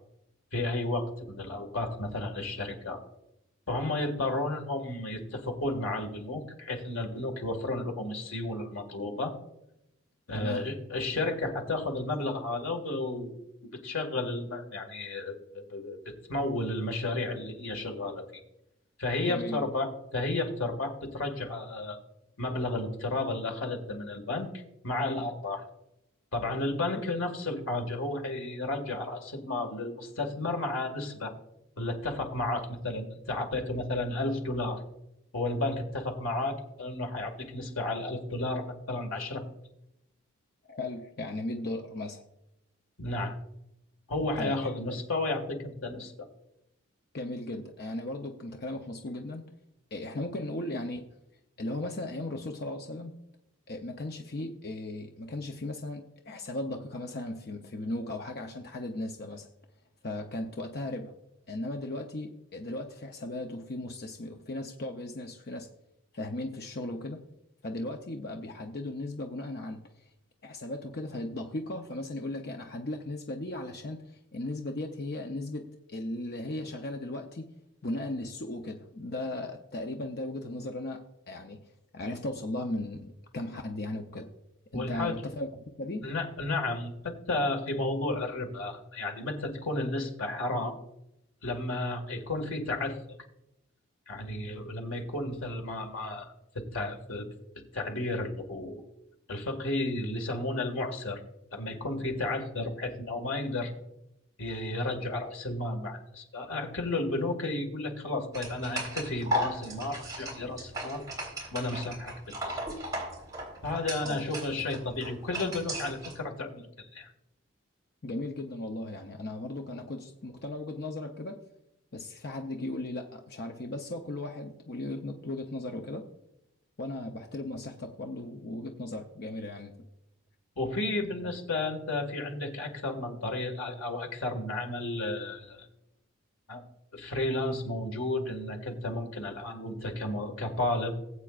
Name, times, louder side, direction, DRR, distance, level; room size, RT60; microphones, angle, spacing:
voice 1, 0.5-3.0 3.7-9.3 10.3-13.3 13.7-18.2 19.0-22.0 22.4-25.6 26.3-31.3 31.8-34.8 35.3-39.4 43.0-43.3 44.1-46.3 84.7-85.2 86.0-90.8 91.4-93.0 94.1-97.3 97.6-98.8 99.3-101.2 101.5-103.7 104.4-111.0 111.5-112.1 112.4-112.6 113.6-117.1 130.6-135.7 136.5-136.6 136.9-140.9, left 2 dB, 80° left, 3 dB, 1.9 m, -32 dB
voice 2, 10.3-10.7 19.2-19.7 40.7-42.2 44.4-44.9 47.1-49.5 49.9-51.1 51.6-53.2 53.7-59.5 60.0-61.1 61.5-65.7 66.1-67.2 67.6-70.1 70.4-77.5 77.8-81.6 81.9-84.3 84.7-85.5 85.8-86.1 114.0-114.2 118.0-121.4 121.9-126.1 126.8-129.7 131.2-131.3, left 1 dB, 50° left, 3 dB, 0.7 m, -37 dB
sound 1, 108.3-116.1, equal, 20° right, 3.7 m, -36 dB
19.5 x 8.3 x 2.5 m, 0.87 s
head